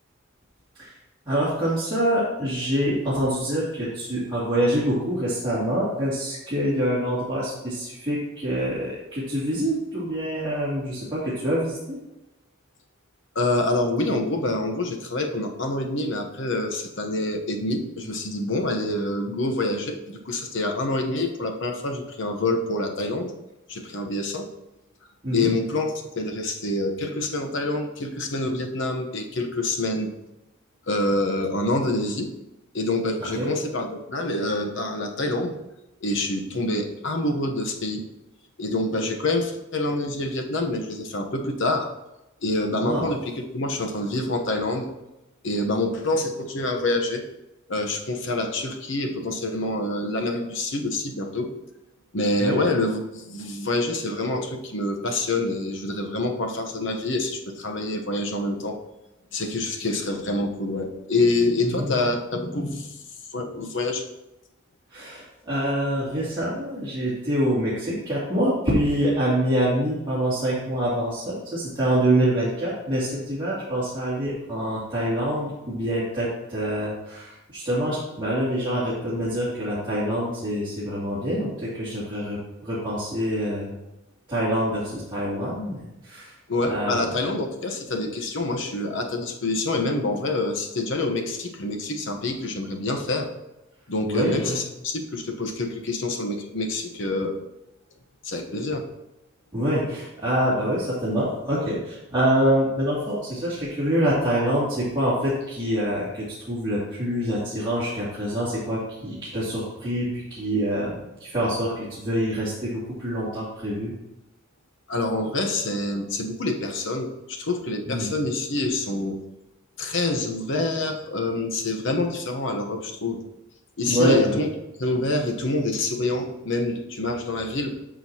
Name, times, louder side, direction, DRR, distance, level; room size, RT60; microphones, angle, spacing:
voice 1, 1.3-12.0 25.2-25.5 33.2-33.5 42.8-43.1 52.4-52.5 61.6-61.9 64.9-83.7 84.3-86.3 86.7-87.0 94.0-94.6 99.5-113.9 117.9-118.1 123.9-124.4, equal, 25° right, -12 dB, 2.5 m, -25 dB
voice 2, 13.3-23.3 23.7-24.5 25.3-30.1 30.9-32.3 32.7-35.5 36.0-38.0 38.6-41.9 42.4-44.9 45.4-47.3 47.7-51.6 52.1-58.8 59.3-63.0 63.3-64.1 86.5-93.3 93.9-97.4 98.2-98.9 114.9-119.2 119.8-123.2 123.8-124.5 124.8-127.8, left 2 dB, 65° left, 4 dB, 1.0 m, -26 dB
10.5 x 6.1 x 2.9 m, 0.94 s
head